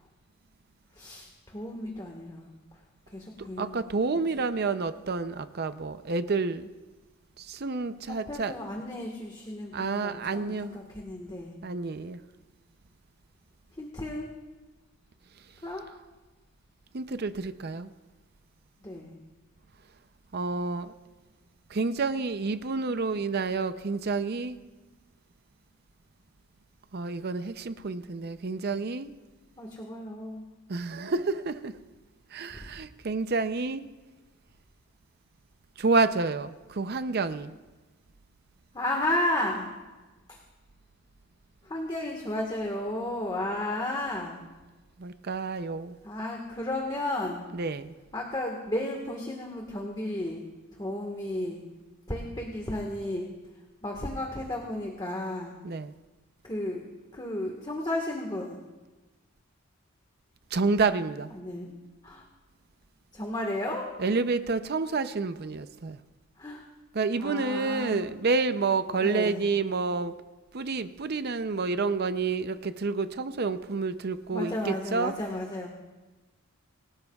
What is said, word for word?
도움이도 아니라 계속 도, 아까 도움이라면 어떤 아까 뭐 애들 승차차 안내해 주시는 아 안녕 생각했는데 아니에요. 힌트? 어? 힌트를 드릴까요? 네. 어 굉장히 이분으로 인하여 굉장히 어 이거는 핵심 포인트인데 굉장히 아 저봐요. 굉장히 좋아져요. 그 환경이. 아하! 환경이 좋아져요. 아. 뭘까요? 아, 그러면. 네. 아까 매일 보시는 분 경비, 도우미, 택배 기사님 막 생각하다 보니까. 네. 그, 그 청소하시는 분. 정답입니다. 아, 네. 정말이에요? 엘리베이터 청소하시는 분이었어요. 그러니까 이분은 아, 매일 뭐 걸레니 네. 뭐 뿌리 뿌리는 뭐 이런 거니 이렇게 들고 청소용품을 들고 맞아, 있겠죠. 맞아, 맞아, 맞아요.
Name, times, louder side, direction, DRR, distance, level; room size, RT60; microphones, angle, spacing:
voice 1, 0.9-4.5 8.1-11.5 13.7-14.3 15.6-15.9 18.8-19.1 29.6-30.4 32.5-32.7 38.7-39.7 40.3-40.4 41.6-44.4 46.0-47.4 48.1-50.4 50.7-51.6 52.1-55.5 56.4-56.8 57.1-58.6 61.3-61.8 62.0-62.2 63.1-63.9 66.4-66.6 67.2-68.0 68.9-69.4 74.3-75.7, left 1 dB, 20° left, 0 dB, 1.5 m, -33 dB
voice 2, 3.4-6.7 7.4-8.5 9.7-10.8 11.6-12.2 16.9-17.9 20.3-20.9 21.7-24.6 26.9-29.1 30.7-31.8 32.3-33.8 35.8-37.5 45.0-46.0 47.6-47.9 55.6-56.0 60.5-61.3 64.0-66.0 66.9-70.1 70.5-75.1, right 4 dB, 45° right, 11 dB, 0.6 m, -29 dB
26.0 x 17.5 x 2.4 m, 1.2 s
head